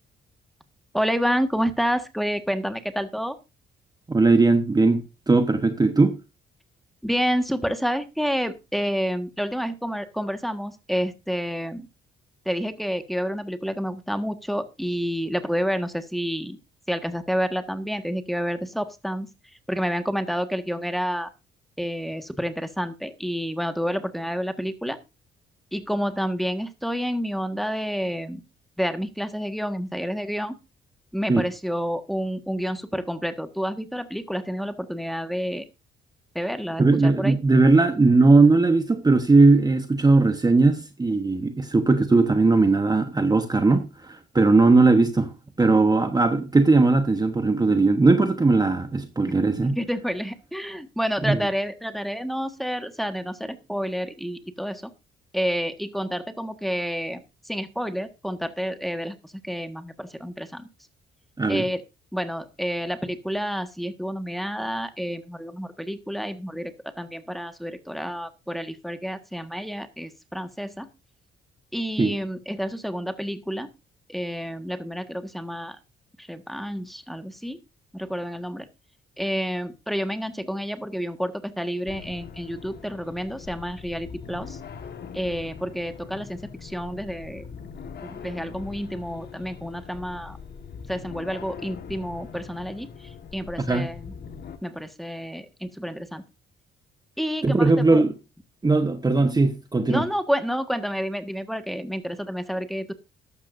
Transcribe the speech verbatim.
Hola Iván, ¿cómo estás? Cu- Cuéntame qué tal todo. Hola Adrián, bien, todo perfecto. ¿Y tú? Bien, súper. Sabes que eh, la última vez que comer- conversamos, este, te dije que, que iba a ver una película que me gustaba mucho y la pude ver. No sé si, si alcanzaste a verla también. Te dije que iba a ver The Substance porque me habían comentado que el guión era eh, súper interesante. Y bueno, tuve la oportunidad de ver la película. Y como también estoy en mi onda de, de dar mis clases de guión, en mis talleres de guión, me Mm. pareció un, un guión súper completo. ¿Tú has visto la película? ¿Has tenido la oportunidad de, de verla, de De, escuchar de- por ahí? de verla, no, no la he visto, pero sí he escuchado reseñas y supe que estuvo también nominada al Oscar, ¿no? Pero no, no la he visto. Pero, a, a ver, ¿qué te llamó la atención, por ejemplo, del guión? No importa que me la spoileres, ¿eh? ¿Qué te spoilé? Bueno, Eh, trataré, trataré de no ser, o sea, de no ser spoiler y, y todo eso. Eh, y contarte como que, sin spoiler, contarte eh, de las cosas que más me parecieron interesantes. a ver, Eh, bueno, eh, la película sí estuvo nominada, eh, mejor guion, mejor película y mejor directora también para su directora Coralie Fergat, se llama ella, es francesa. Y sí. mm, esta es su segunda película. Eh, la primera creo que se llama Revenge, algo así, no recuerdo bien el nombre. Eh, pero yo me enganché con ella porque vi un corto que está libre en, en YouTube, te lo recomiendo, se llama Reality Plus, eh, porque toca la ciencia ficción desde, desde algo muy íntimo, también con una trama, se desenvuelve algo íntimo, personal allí, y me Ajá. parece, me parece súper interesante. ¿Y Yo, qué por más te puedo? ejemplo, no, no, perdón, sí, No, continúa. no, cue- no, cuéntame, dime, dime para que me interesa también saber qué tú.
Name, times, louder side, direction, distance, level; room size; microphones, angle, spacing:
voice 1, 0.9-3.4 7.0-11.9 12.4-16.6 16.9-19.3 19.7-21.3 21.8-25.0 25.7-28.4 28.8-30.6 31.1-35.7 36.3-37.4 49.7-54.9 55.3-60.7 61.5-61.8 62.1-70.9 71.7-73.7 74.1-75.8 76.2-77.6 77.9-78.7 79.2-84.6 85.1-87.4 88.0-90.4 90.9-94.1 94.6-96.2 97.2-98.0 99.9-102.9, equal, ahead, 1.5 m, -29 dB
voice 2, 4.1-6.2 31.3-31.4 36.8-45.3 45.6-49.8 51.2-51.4 61.4-61.6 72.0-72.1 93.7-93.9 97.4-98.1 98.6-100.0, right 3 dB, 20° right, 1.1 m, -19 dB
alien work house - from tape, 81.9-94.6, left 6 dB, 55° left, 1.6 m, -41 dB
14.0 x 12.0 x 2.6 m
cardioid pair, 90°, 20 cm